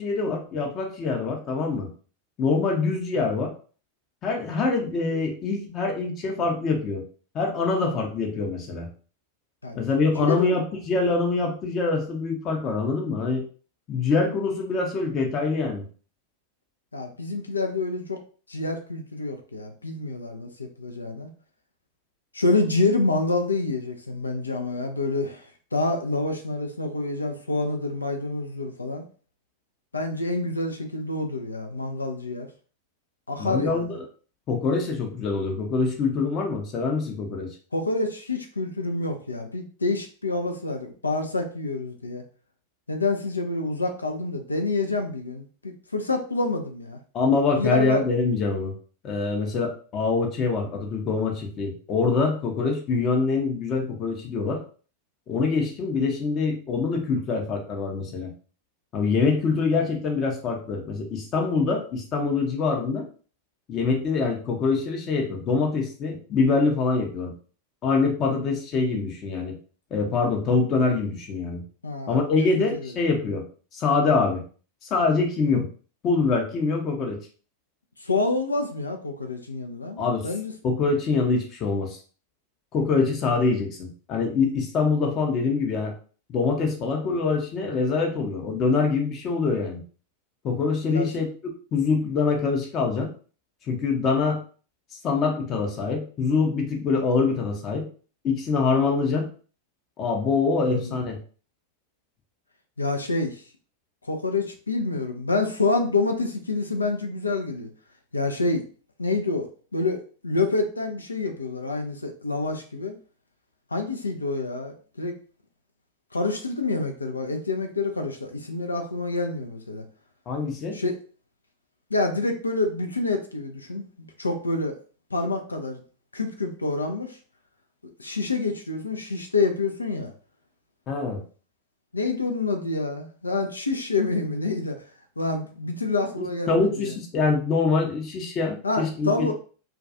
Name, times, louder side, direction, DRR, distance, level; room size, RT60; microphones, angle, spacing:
voice 1, 0.0-1.9 2.4-3.5 4.2-7.0 7.3-8.9 9.7-13.4 13.9-15.9 33.4-34.0 34.5-37.5 47.1-48.7 49.0-54.6 55.3-58.3 58.9-63.1 63.7-67.3 67.8-69.6 69.9-71.6 72.1-73.4 73.7-74.4 74.9-75.7 76.0-77.2 80.0-80.3 80.6-82.0 82.7-85.9 86.3-89.8 90.4-91.3 91.7-93.1 93.7-94.4 95.0-97.9 98.2-99.3 100.0-101.2 120.3-120.8 130.9-131.2 136.2-139.3, left 4 dB, 30° left, 1 dB, 0.6 m, -24 dB
voice 2, 16.9-18.2 18.5-21.3 22.3-29.1 29.9-32.5 33.3-33.9 37.7-42.2 42.9-47.0 47.5-48.0 71.8-72.9 78.0-80.5 90.9-91.1 100.7-101.0 102.8-103.4 104.0-107.7 108.1-108.7 109.0-112.9 113.7-115.2 116.1-119.9 120.7-120.9 121.9-124.7 125.1-125.8 126.1-127.2 128.0-130.1 131.9-134.8 135.2-136.9 138.6-139.3, left 3 dB, 80° left, 5 dB, 0.3 m, -27 dB
2.3 x 2.3 x 2.6 m, 0.40 s
figure-of-eight pair, 90°, 0 cm